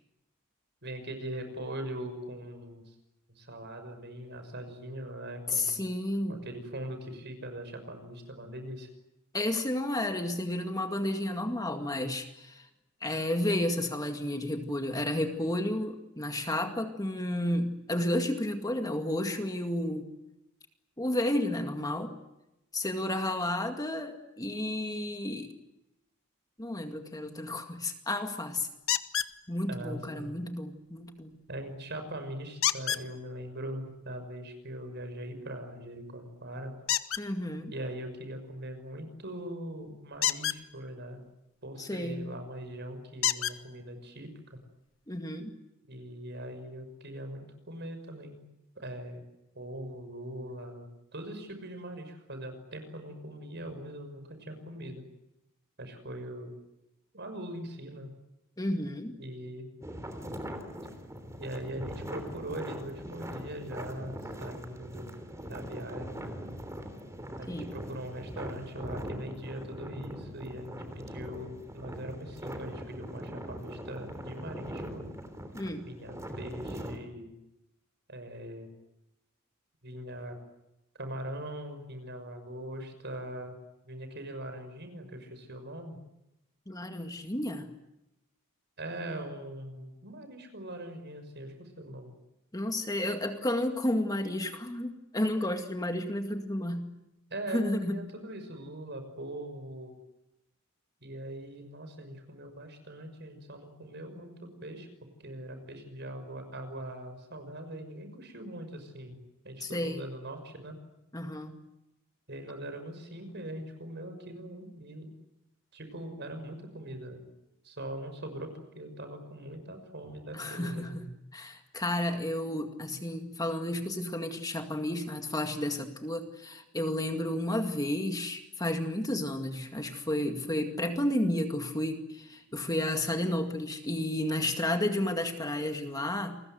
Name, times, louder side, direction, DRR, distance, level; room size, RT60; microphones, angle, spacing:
voice 1, 0.8-2.9 3.3-5.8 6.3-8.9 29.7-30.4 31.5-36.7 37.7-41.2 41.6-44.6 45.9-48.4 48.8-49.2 49.5-50.9 51.1-55.0 55.8-56.5 57.1-58.1 59.2-59.7 61.4-65.2 65.4-66.3 67.4-75.0 75.9-77.3 78.1-78.7 79.8-80.4 81.0-83.6 83.8-86.0 88.8-92.1 97.3-99.9 101.0-104.9 105.2-109.2 109.4-110.7 112.3-115.1 115.7-117.3 117.6-121.0, right 1 dB, 50° right, 7 dB, 6.1 m, -41 dB
voice 2, 5.5-6.4 9.3-12.7 13.0-20.1 21.0-22.1 22.7-25.5 26.6-28.7 29.5-31.4 37.2-37.7 41.8-42.3 45.1-45.5 58.6-59.2 67.5-67.7 75.5-75.9 86.7-87.7 92.5-96.9 97.5-98.0 109.6-110.0 111.1-111.6 120.3-136.4, left 1 dB, 15° left, 5 dB, 2.1 m, -32 dB
sound 1, 28.9-29.3 32.6-33.0 36.9-37.2 40.1-40.6 42.3-42.4 43.2-43.6 44.6-44.7 45.1-45.2, left 11 dB, 65° left, 1.2 m, -28 dB
sound 2, 59.8-77.0, equal, 15° right, 3.3 m, -41 dB
29.0 x 22.0 x 8.0 m, 0.90 s
head